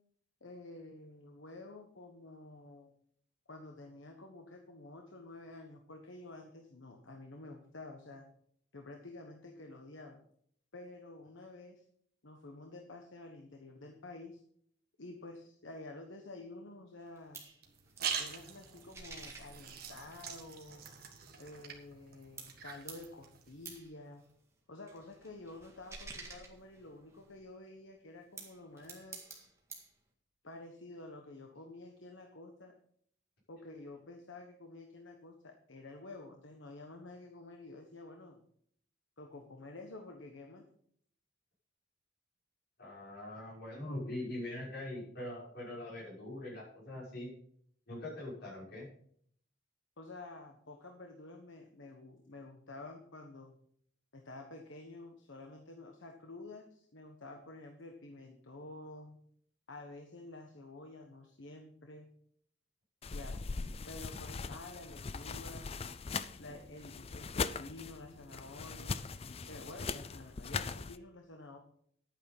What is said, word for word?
Eh, luego como cuando tenía como que como ocho o nueve años, porque yo antes no, a mí no me gustaba, o sea, yo prácticamente que lo odiaba. Pero una vez nos fuimos de paseo al interior del país y pues allá los desayunos, o sea, eran así como calentados, eh, caldo de costilla, o sea, cosas que yo no estaba acostumbrado a comer y lo único que yo veía que era como lo más parecido a lo que yo comía aquí en la costa, o que yo pensaba que comía aquí en la costa, era el huevo. Entonces no había más nada que comer y yo decía, bueno, tocó comer eso porque qué más. Ah, bueno, y, y ven acá, y, pero, pero la verdura y las cosas así, ¿nunca te gustaron, qué? O sea, pocas verduras me, me, gu- me gustaban cuando estaba pequeño, solamente, me- o sea, crudas, me gustaba, por ejemplo, el pimentón, a veces la cebolla, no siempre, ya. Pero pues, ah, las lechugas, la- el, el pepino, la zanahoria, que bueno, la zanahoria, el pepino, la zanahoria.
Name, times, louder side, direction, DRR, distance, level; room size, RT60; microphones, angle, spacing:
voice 1, 0.4-2.9 3.5-8.3 8.7-10.2 10.7-11.8 12.2-14.4 15.0-17.4 18.2-20.9 21.4-24.2 24.7-29.3 30.4-32.7 33.5-38.4 39.2-40.6 50.0-53.5 54.1-59.2 59.7-62.1 63.1-63.4 63.9-65.7 66.4-69.0 69.4-71.6, left 2 dB, 70° left, 3 dB, 1.3 m, -50 dB
sound 1, 17.0-22.1 22.4-27.4 28.1-29.9, right 3 dB, 15° right, 1.9 m, -52 dB
sound 2, 17.6-23.8, right 7 dB, 50° right, 1.7 m, -44 dB
voice 2, 42.8-47.3 47.9-48.9, left 1 dB, 55° left, -5 dB, 6.1 m, -42 dB
Toilet roll, 63.0-71.0, left 4 dB, 30° left, 0.4 m, -40 dB
10.5 x 9.2 x 5.4 m, 0.64 s
head